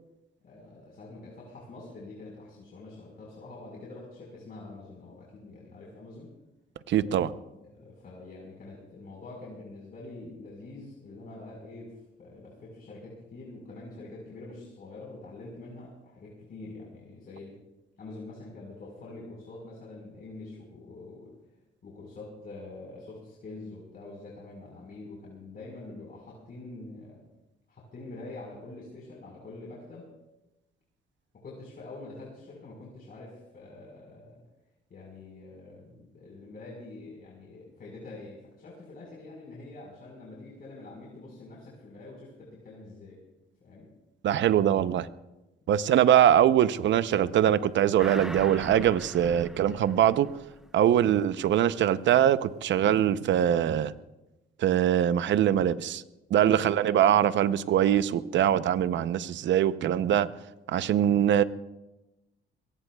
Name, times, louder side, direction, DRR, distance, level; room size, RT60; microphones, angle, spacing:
voice 1, 0.4-6.3 7.0-11.9 12.2-17.5 18.0-21.3 21.8-27.2 27.7-30.0 31.4-34.4 34.9-43.2 43.6-43.9 45.7-45.8 56.5-56.8, left 2 dB, 50° left, -3 dB, 4.7 m, -45 dB
voice 2, 6.9-7.3 44.2-45.1 45.7-50.3 50.7-53.9 54.6-56.0 56.3-60.3 60.7-61.4, right 10 dB, 70° right, 14 dB, 0.7 m, -23 dB
sound 1, 48.0-50.9 51.3-51.4, equal, ahead, 0.8 m, -40 dB
23.0 x 18.0 x 2.3 m, 0.99 s
cardioid pair, 90°, 20 cm